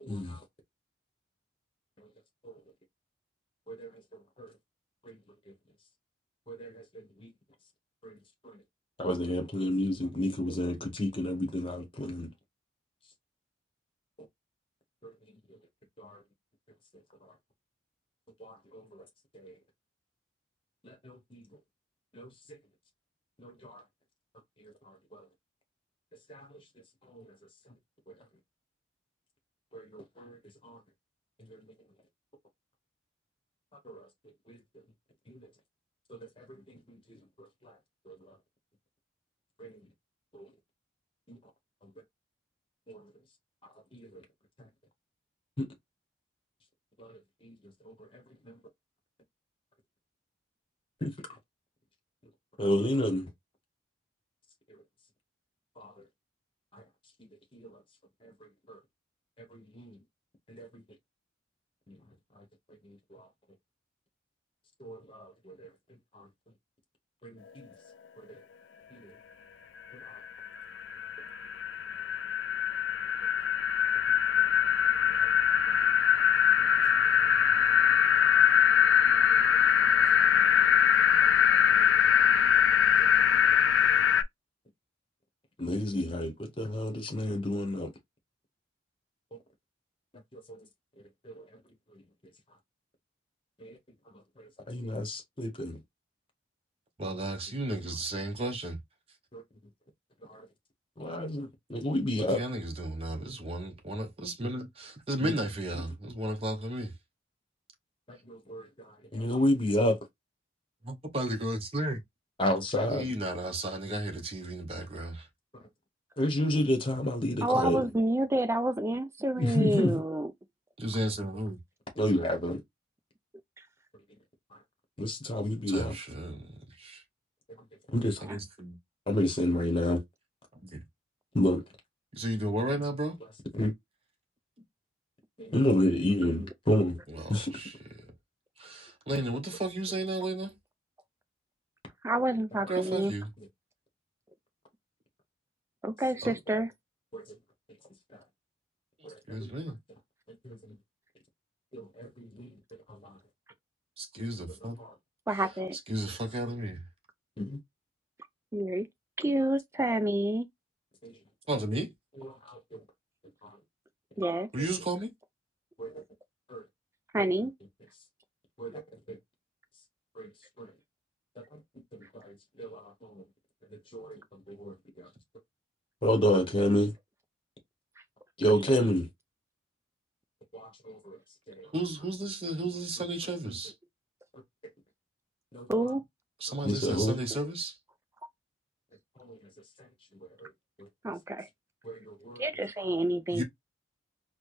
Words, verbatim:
Mm. Where there has been hurt, bring forgiveness. Where there has been weakness, bring strength. I was there playing music. Nika was there critiquing everything I was playing. Watch over us today. Let no evil, no sickness, no darkness appear in our dwelling. Establish this home as a sanctuary, where your word is honored and your name is full. Cover us with wisdom and unity, so that everything we do reflects your love. Bring Lord, you are a fortress, our healer and protector. Blood of Jesus over every member. Hallelujah. Father, I ask you to heal us from every hurt, every wound, and everything. You have tried to bring you to our home. Restore love where there's been conflict. Bring peace where there's fear. Put our Lazy hype. What the hell this man doing up? How you not sleeping? Well, I'll ask you niggas the same question. Why is it? Nigga, we be what up. Y'all niggas doing now? This one, one, this minute, this midnight for y'all. It's one o'clock for me. Nigga, we be up. I'm about to go to sleep. Outside. You not outside, nigga. I hear the T V in the background. It's usually the time I leave the Oh, I crib. was muted. I was answering you. Just answering who? No, you haven't. What's the time we be Tough up? shit. I'm just, I'm just saying right now. Look, So you doing what right now, bro? I'm over here eating. Boom. Oh shit. Lena, what the fuck you saying now, Lena? I wasn't Girl, talking to fuck you. you. Okay, Oh, sister. excuse me. Excuse the fuck. What happened? Excuse the fuck out of me. Mhm. You're excused, honey. Oh, to me? Yes, Would you just call me? honey. Hold on, Cammy. Yo, Cammy. Who's who's this? Who's this Sunday service? Who? Somebody You said said who? Sunday service? Okay. You just saying anything. You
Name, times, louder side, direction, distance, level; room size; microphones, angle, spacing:
voice 1, 0.0-0.4 2.4-2.6 3.7-3.9 4.4-4.5 5.0-5.2 6.5-7.3 8.0-8.2 8.4-8.6 9.0-12.3 15.0-15.1 16.0-16.2 18.4-19.0 19.4-19.6 20.8-21.4 22.1-22.6 23.4-23.8 24.6-25.2 26.3-26.5 27.1-27.3 28.1-28.2 29.7-30.4 30.6-30.8 31.5-31.6 33.8-34.1 34.5-34.6 35.3-35.5 36.1-37.0 37.6-37.7 38.1-38.2 39.6-39.8 40.3-40.5 41.3-41.4 42.9-43.0 43.9-44.2 45.6-45.7 47.0-47.1 47.4-47.5 47.8-47.9 48.4-48.6 51.0-51.1 52.6-53.3 55.8-55.9 56.7-56.8 57.5-57.8 58.2-58.3 58.7-58.8 59.5-60.0 60.5-60.8 61.9-62.0 62.8-63.3 64.8-65.7 66.1-66.3 67.2-67.7 68.2-68.4 68.9-69.1 75.2-75.3 79.3-79.5 81.2-81.3 83.0-83.1 83.9-84.1 85.6-87.9 90.3-90.7 91.2-91.5 93.6-93.8 94.4-95.8 99.3-99.4 100.3-100.4 101.0-102.4 105.2-105.4 108.1-110.0 112.4-113.1 116.2-117.9 119.4-120.0 122.0-122.6 125.0-125.9 127.9-128.2 129.1-130.0 131.3-131.6 133.5-133.7 135.4-137.0 137.3-137.6 147.1-147.2 149.0-149.5 150.4-150.7 151.7-152.6 152.9-153.1 154.2-154.4 154.8-154.9 157.4-157.6 161.0-161.1 162.4-162.8 163.4-163.6 164.6-164.7 165.8-166.0 166.5-166.6 167.2-167.3 168.6-168.8 169.1-169.2 170.2-170.3 170.6-170.7 171.4-171.5 171.9-173.2 173.7-174.2 174.5-175.1 176.0-176.9 178.4-179.1 180.5-181.2 181.5-181.7 185.5-185.8 186.6-187.2 189.2-189.5 189.8-189.9 190.2-190.5 190.8-190.9 191.8-192.5, left 1 dB, 25° left, 1.0 m, -31 dB
sound 1, 70.0-70.2 70.4-84.2, left 8 dB, 65° left, 0.4 m, -23 dB
voice 2, 97.0-98.8 102.2-106.9 110.8-112.0 112.8-115.3 117.5-117.7 120.8-121.6 125.7-127.0 128.2-128.8 130.5-130.8 132.1-133.2 137.1-138.1 138.6-140.6 142.7-143.3 146.2-146.4 149.0-149.8 154.0-154.8 155.3-155.4 155.7-156.8 161.5-161.9 164.5-165.1 181.7-183.7 186.4-187.8 193.3-193.4, right 1 dB, 30° right, 0.8 m, -34 dB
voice 3, 117.4-120.3 142.0-143.1 145.8-146.7 155.3-155.8 158.5-158.9 159.2-160.5 164.2-164.5 167.1-167.5 178.5-178.6 185.7-186.0 191.0-191.5 192.4-193.4, right 1 dB, 15° right, 0.3 m, -29 dB
4.2 x 2.2 x 3.1 m
head